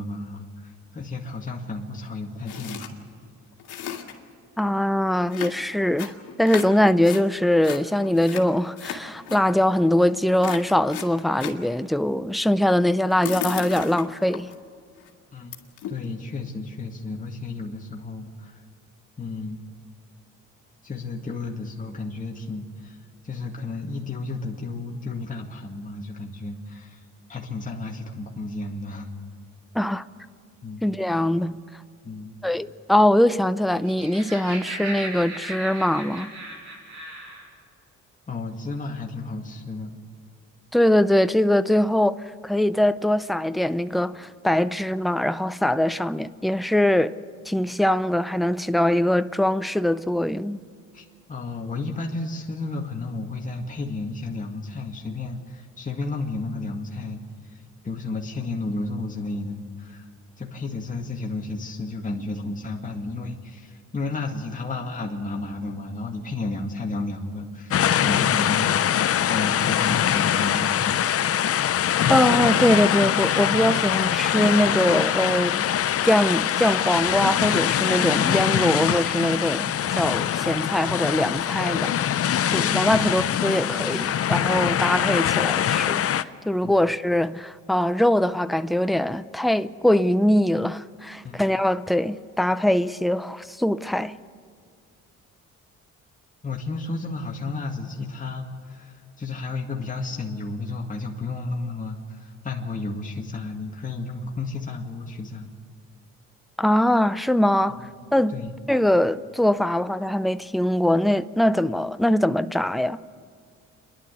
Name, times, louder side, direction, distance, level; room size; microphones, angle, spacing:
voice 1, 0.0-3.0 15.3-15.5 15.9-18.6 19.2-19.7 20.8-27.0 27.3-29.1 30.6-30.8 32.0-32.3 38.3-40.0 50.9-60.1 60.4-71.0 82.9-83.1 86.6-86.7 91.2-91.4 96.4-105.5 107.7-107.8 108.3-108.5, left 3 dB, 25° left, 2.1 m, -32 dB
sound 1, 2.5-2.9 3.2-3.3 3.5-4.3 5.3-7.2 7.6-9.4 9.9-10.1 10.4-11.7 13.0-14.5 15.0-15.1 15.5-16.1, left 9 dB, 80° left, 2.0 m, -34 dB
voice 2, 4.6-6.1 6.4-14.5 29.7-30.0 30.8-31.6 32.4-36.3 40.7-47.1 47.5-50.6 72.1-75.6 76.0-81.9 82.5-94.1 106.6-107.8 108.1-108.3 108.7-113.0, left 1 dB, ahead, 0.5 m, -22 dB
Laughter, 33.6-37.5, right 2 dB, 70° right, 7.3 m, -37 dB
sound 2, 67.7-86.2, left 10 dB, 50° left, 0.7 m, -23 dB
28.0 x 11.5 x 8.2 m
cardioid pair, 90°, 30 cm